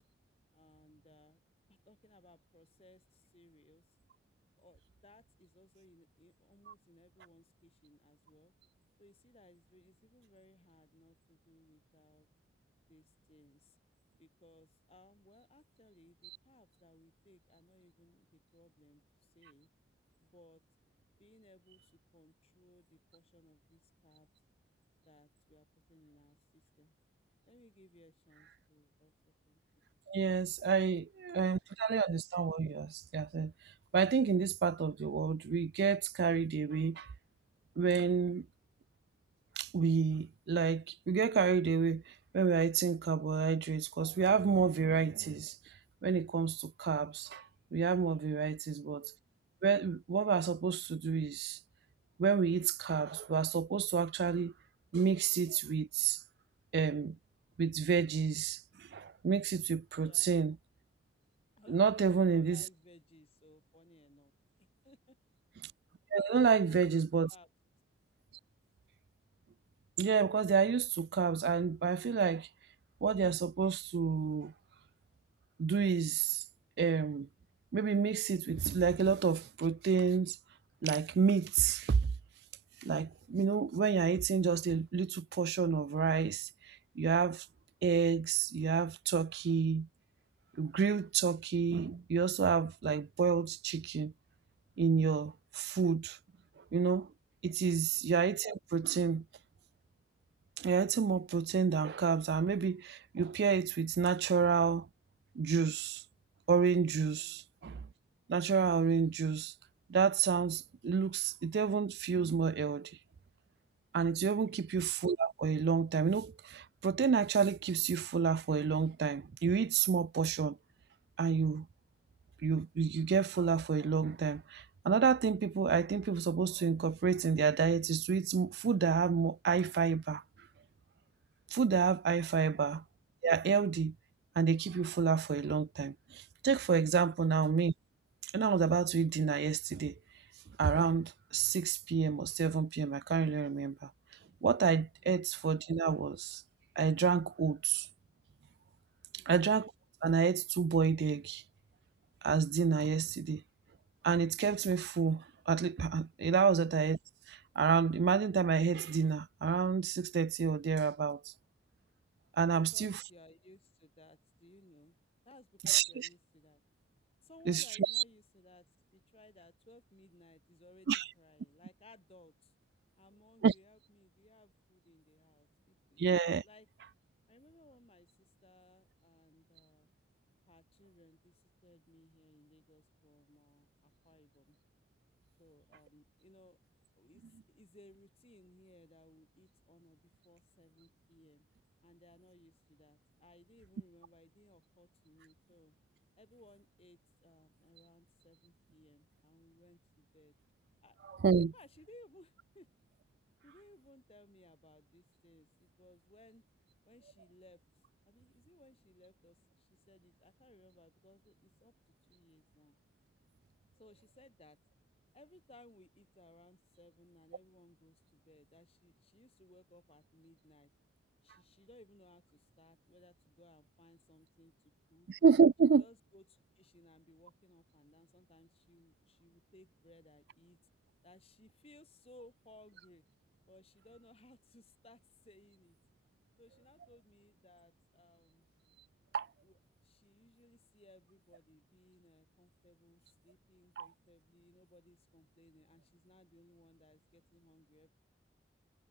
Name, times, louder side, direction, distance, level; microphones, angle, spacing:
voice 1, 0.5-1.4 1.7-3.9 4.6-8.5 9.0-12.3 12.9-13.8 14.2-19.7 20.2-20.6 21.2-24.3 25.1-26.9 27.4-29.1 29.5-30.0 48.0-48.4 60.0-60.4 61.6-64.3 64.8-65.2 66.3-66.9 67.3-67.5 97.6-97.8 107.2-107.5 114.3-114.6 137.0-137.3 145.0-145.2 149.1-149.4 156.4-156.5 162.5-165.0 165.3-166.6 167.2-168.7 168.9-172.5 173.0-176.1 176.4-176.7 177.3-179.9 180.5-184.6 185.4-186.6 186.9-187.2 187.5-191.5 191.8-195.8 196.2-200.3 200.8-201.0 201.5-202.7 203.4-206.4 206.8-207.6 208.1-211.7 212.1-212.8 213.8-214.6 215.1-220.7 221.2-224.5 224.9-225.1 225.6-230.6 231.0-233.0 233.5-235.8 236.4-238.5 239.4-247.9, left 1 dB, 35° left, 5.5 m, -62 dB
voice 2, 30.1-33.5 33.9-37.1 37.8-38.5 39.6-42.0 42.3-45.6 46.0-47.4 47.7-49.1 49.6-51.6 52.2-54.5 54.9-56.2 56.7-57.2 57.6-58.6 58.9-60.6 61.7-62.6 66.1-67.3 70.0-72.5 73.0-74.5 75.6-76.4 76.8-77.3 77.7-80.4 80.8-82.1 82.8-86.5 87.0-87.5 87.8-89.9 90.6-94.1 94.8-96.2 96.7-97.1 97.4-99.2 100.6-104.9 105.4-106.0 106.5-107.8 108.3-109.5 109.9-112.9 113.9-120.6 121.2-121.7 122.4-130.2 131.5-132.8 133.2-134.0 134.4-137.7 138.2-139.9 140.6-143.9 144.4-146.4 146.8-147.9 149.1-149.7 150.0-151.4 152.2-153.4 154.0-157.0 157.3-161.2 162.4-163.0 165.6-165.9 167.5-168.0 170.9-171.0 173.4-173.5 176.0-176.4 201.1-201.5 225.1-225.8 239.1-239.3 243.8-243.9, right 6 dB, 65° right, 0.3 m, -29 dB
head